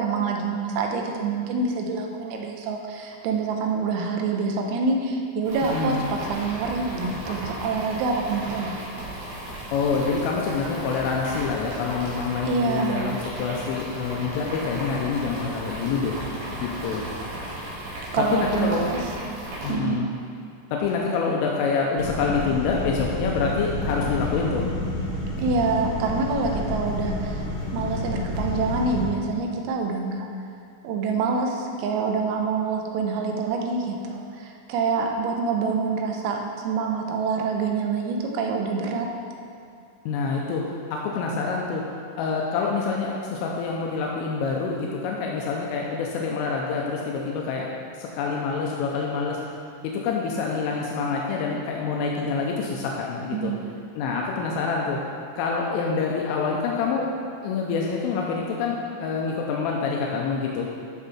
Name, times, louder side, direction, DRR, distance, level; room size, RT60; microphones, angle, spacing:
voice 1, 0.0-8.8 12.5-13.2 18.1-19.0 19.7-20.1 25.4-27.5 27.7-30.3 30.8-39.1 53.3-53.6, right 4 dB, 85° right, 1 dB, 3.6 m, -26 dB
sound 1, 5.5-19.7, right 1 dB, 55° right, 4.3 m, -35 dB
voice 2, 5.6-6.0 9.7-16.1 16.5-17.0 18.2-18.9 19.6-20.1 20.7-24.6 40.1-41.8 42.2-47.7 48.0-49.4 49.8-53.5 54.0-55.0 55.4-57.1 57.4-60.6, left 5 dB, 85° left, -2 dB, 3.3 m, -26 dB
sound 2, 22.0-29.0, left 1 dB, 70° left, 4.8 m, -29 dB
13.5 x 6.1 x 4.2 m, 2.4 s
omnidirectional pair, 5.9 m